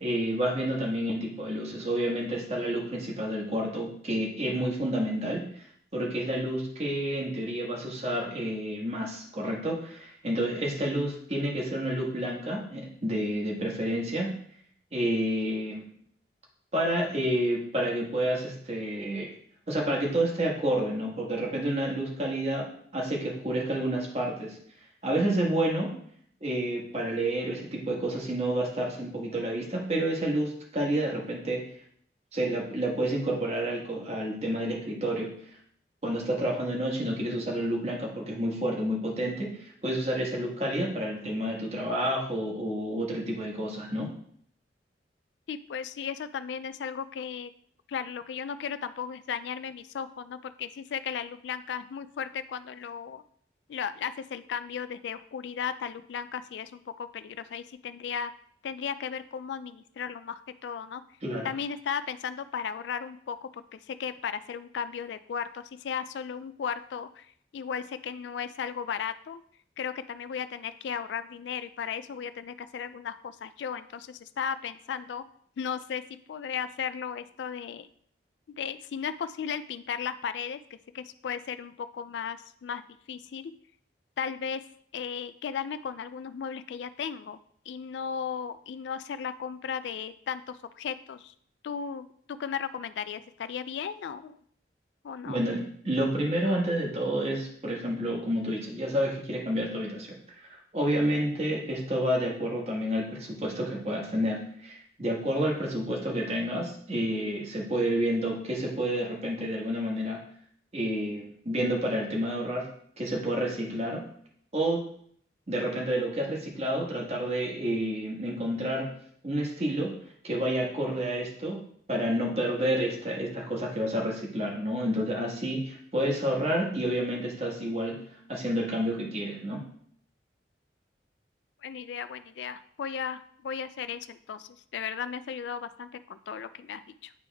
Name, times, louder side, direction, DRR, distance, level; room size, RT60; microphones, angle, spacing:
voice 1, 0.0-5.6 5.9-14.3 14.9-15.9 16.7-19.3 19.7-22.7 22.9-24.6 25.0-25.9 26.4-31.6 32.3-35.3 36.0-44.1 61.2-61.5 95.2-110.2 110.7-112.7 113.0-114.0 114.5-114.8 115.5-118.9 119.2-119.9 120.2-121.6 121.9-128.0 128.3-129.6, right 1 dB, 35° right, -1 dB, 1.4 m, -29 dB
voice 2, 45.5-47.5 47.9-53.2 53.7-58.3 58.6-61.0 61.4-69.4 69.8-75.2 75.6-76.0 76.3-77.9 78.5-80.6 80.9-82.8 83.1-83.5 84.2-84.6 84.9-87.4 87.7-91.3 91.6-94.4 95.0-95.4 131.6-137.1, left 7 dB, 85° left, 12 dB, 0.3 m, -35 dB
9.5 x 3.5 x 3.4 m, 0.63 s
head